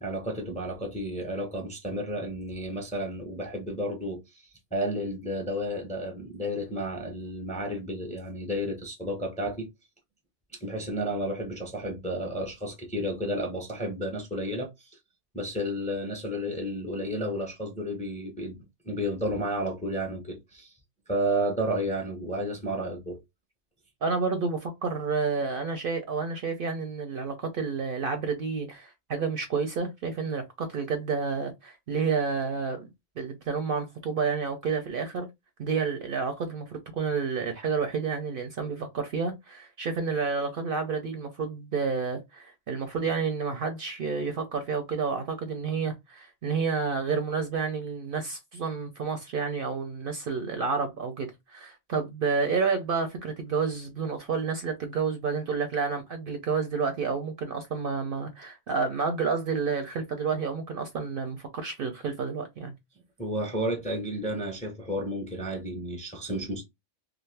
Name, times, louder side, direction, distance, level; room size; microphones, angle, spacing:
voice 1, 0.0-9.7 10.6-15.0 15.3-20.7 21.1-23.2 63.2-66.6, equal, 10° left, 0.5 m, -32 dB
voice 2, 24.0-32.9 33.2-35.3 35.6-62.7, right 5 dB, 60° right, 0.6 m, -30 dB
2.5 x 2.4 x 3.2 m
omnidirectional pair, 1.2 m